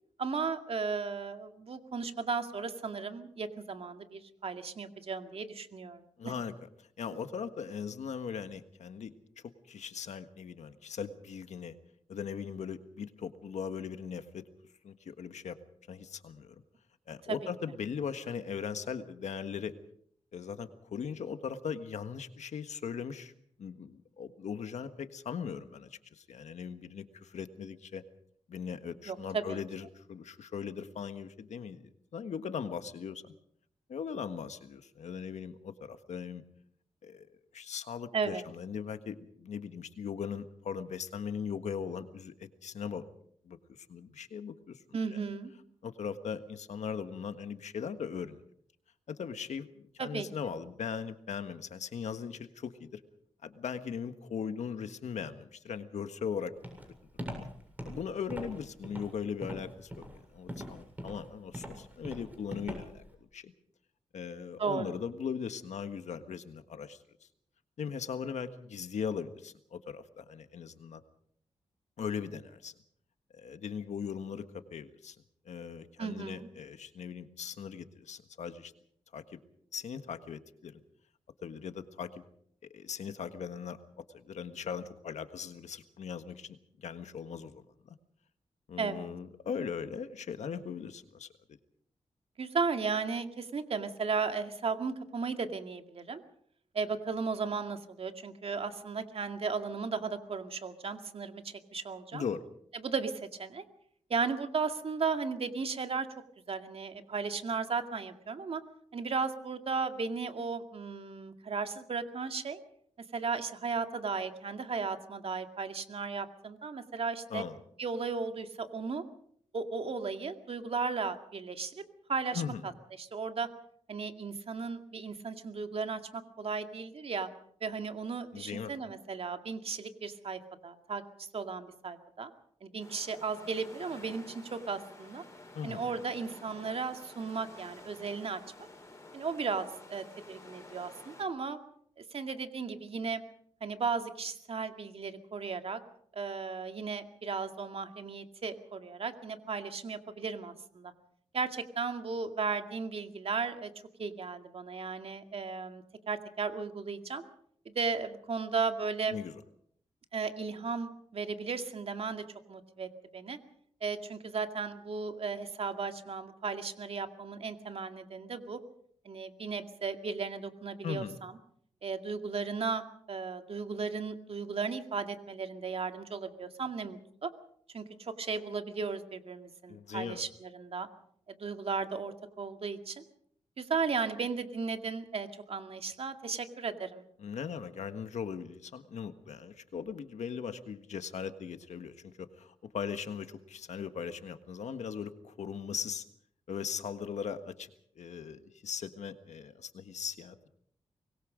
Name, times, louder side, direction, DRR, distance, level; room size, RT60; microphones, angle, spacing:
voice 1, 0.2-6.3 17.3-17.4 29.1-29.6 38.1-38.4 44.9-45.5 50.0-50.3 64.6-64.9 76.0-76.5 88.8-89.1 92.4-96.2 96.7-102.2 102.7-103.6 104.1-106.1 106.5-108.6 108.9-112.6 113.1-117.4 117.8-119.0 119.5-121.8 122.1-122.4 123.0-123.5 123.9-127.3 127.6-132.3 132.6-135.2 135.6-138.7 139.1-141.6 142.1-143.2 143.6-145.8 146.1-150.9 151.3-153.7 154.0-157.2 157.7-159.2 160.1-163.4 163.8-168.6 169.0-171.3 171.8-177.3 177.7-180.9 181.3-183.0 183.6-187.0, right 5 dB, 55° right, 7 dB, 2.2 m, -35 dB
voice 2, 6.2-9.1 9.7-11.7 12.1-14.4 14.8-15.6 15.9-16.6 17.1-19.7 20.3-23.3 23.6-28.0 28.5-33.3 33.9-36.4 37.0-37.3 37.5-43.0 43.4-43.6 43.9-44.8 45.1-45.2 45.8-48.4 49.1-53.0 53.4-56.5 57.2-57.4 57.8-60.0 60.3-63.5 64.1-67.0 67.8-71.0 72.0-72.7 73.3-75.2 75.4-78.7 79.1-79.4 79.7-80.8 81.4-82.2 82.7-88.0 88.7-91.3 102.1-102.4 117.3-117.6 122.3-122.6 128.3-128.7 135.5-135.8 159.1-159.4 170.8-171.2 179.7-180.2 187.2-196.0 196.5-197.7 197.9-200.5, left 7 dB, 80° left, 10 dB, 1.5 m, -39 dB
Walk footsteps, 56.6-63.1, equal, 15° right, 7.6 m, -42 dB
sound 1, 132.8-141.2, left 2 dB, 25° left, 7.0 m, -52 dB
24.5 x 21.5 x 5.1 m, 0.66 s
cardioid pair, 90°, 12 cm